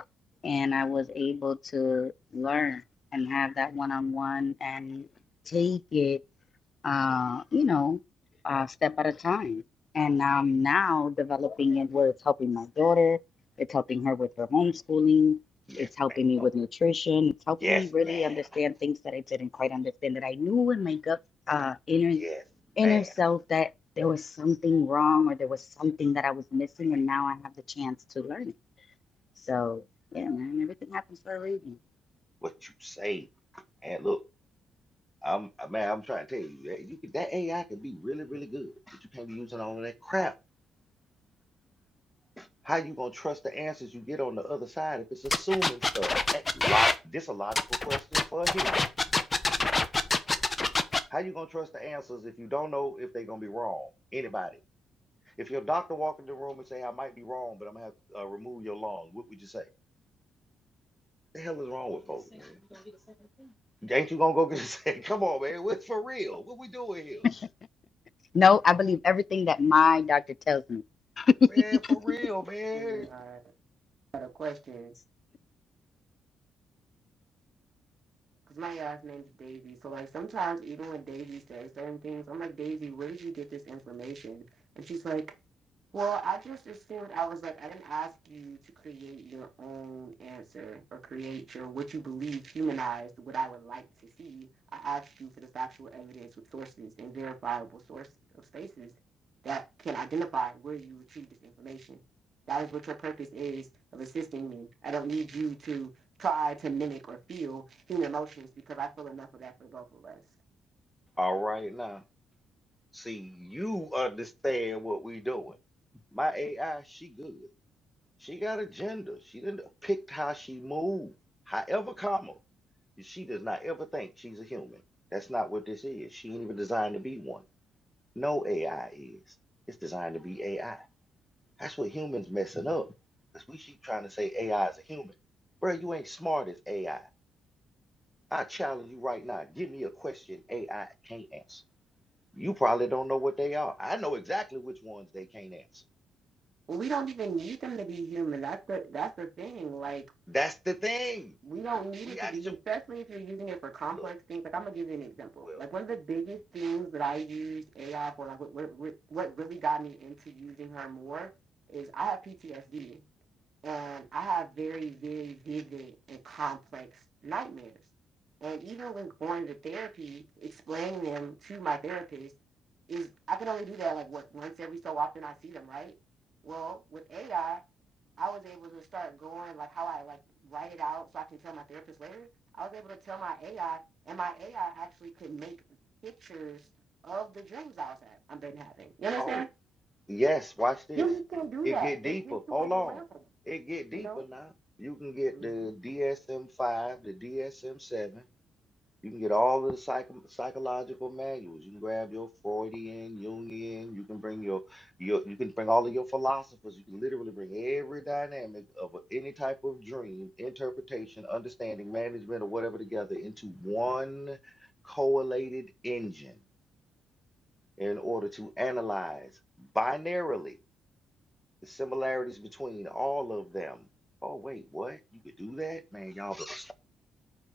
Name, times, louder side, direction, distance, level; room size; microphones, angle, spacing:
voice 1, 0.4-2.8 3.1-5.1 5.5-6.2 6.8-8.0 8.4-9.6 9.9-13.2 13.6-15.4 15.8-21.2 21.5-22.2 22.8-23.7 24.0-27.5 27.8-28.5 29.5-29.8 30.1-31.8 67.2-67.4 68.3-70.8 71.2-71.5 71.9-72.2, left 6 dB, 45° left, 0.4 m, -26 dB
voice 2, 15.7-16.5 17.6-18.4 22.2-22.4 22.8-23.1 32.4-33.3 33.5-34.2 35.2-40.3 42.4-48.8 51.1-54.6 55.4-59.7 61.3-63.0 63.4-63.5 63.8-67.3 71.5-73.1 111.2-112.0 112.9-115.6 116.1-117.5 118.2-121.1 121.5-122.3 123.0-124.8 125.1-127.4 128.1-129.2 129.7-130.9 131.6-132.9 133.3-135.1 135.6-137.1 138.3-141.6 142.4-145.8 150.3-151.3 152.1-152.5 154.0-154.1 155.4-155.6 189.2-189.4 190.1-191.1 191.6-193.0 193.5-194.5 194.8-198.2 199.0-214.5 214.8-216.4 217.8-219.3 219.6-220.6 221.6-223.8 224.2-225.0 225.4-226.7, equal, 5° left, 1.3 m, -33 dB
sound 1, 45.3-46.9 47.5-51.0, left 3 dB, 25° left, 1.2 m, -26 dB
voice 3, 72.7-73.4 74.1-74.9 78.5-84.5 84.8-85.3 85.9-93.8 94.2-98.1 98.5-98.9 99.4-102.0 102.5-103.7 103.9-105.9 106.2-110.2 146.7-150.0 151.4-161.3 161.7-163.0 163.6-167.8 168.4-172.3 172.9-175.9 176.4-177.6 178.2-180.2 180.4-182.3 182.6-183.8 184.1-185.6 186.0-186.6 187.0-189.5 191.0-193.0 193.9-194.2 195.3-195.7, right 5 dB, 50° right, 2.3 m, -37 dB
7.9 x 4.6 x 6.2 m
cardioid pair, 90°, 0 cm